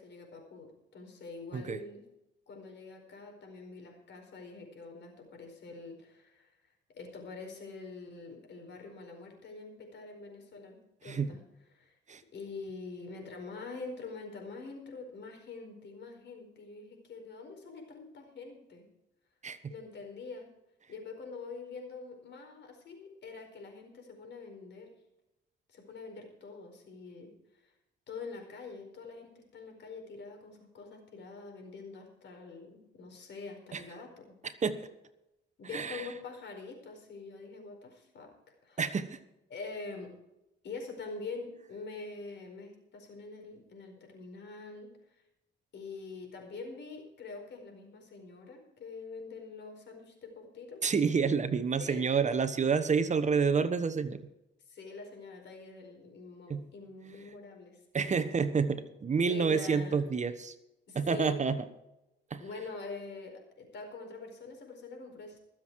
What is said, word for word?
llegué a Papú. Entonces, Ok. igual cuando llegué acá también vi las casas y dije, ¿qué onda? Esto parece el, esto parece el, el barrio Mala Muerte allá en Petar, en Venezuela. ¿Qué onda? Y mientras más entro, mientras más entro, más gente y más gente. Y yo dije, ¿qué, ¿de dónde sale tanta gente? No entendía. Y después cuando voy viendo más así, era que la gente se pone a vender, se pone a vender todo, así, todo en la calle. Toda la gente está en la calle tirada con sus cosas tiradas, vendiendo hasta el, no sé, hasta el gato. Vi hasta unos pajaritos así, yo dije, what the fuck. Em, y eso también me, me estacioné en el, en el terminal. Y también vi, creo que es la misma señora que vende los sándwiches de pautito. Sí, es la misma Sí, señora. La ciudad se hizo alrededor de esa señora. sí, la señora de ahí del inmo- Inmemorables. Mil novecientos Ella, diez. sí, bueno, eh, estaba con otra persona, esa persona compró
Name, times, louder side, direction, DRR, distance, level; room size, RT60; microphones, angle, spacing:
voice 1, 0.0-2.0 2.5-6.6 7.0-11.4 11.7-12.0 12.3-18.9 19.7-20.5 20.9-25.0 25.7-27.7 28.1-34.2 35.6-38.3 38.6-38.8 39.5-40.1 40.6-44.9 45.7-50.8 51.8-52.2 54.7-58.3 59.3-60.0 60.9-61.3 62.4-65.4, left 3 dB, 65° left, 3 dB, 4.7 m, -45 dB
voice 2, 11.0-11.3 12.1-12.2 19.4-19.7 33.7-33.8 34.4-34.9 35.7-36.1 38.8-39.2 50.8-54.2 56.5-56.7 57.9-60.5 60.9-61.6 62.3-62.4, right 5 dB, 35° right, 11 dB, 1.1 m, -29 dB
22.0 x 7.6 x 4.7 m, 0.89 s
cardioid pair, 90°, 20 cm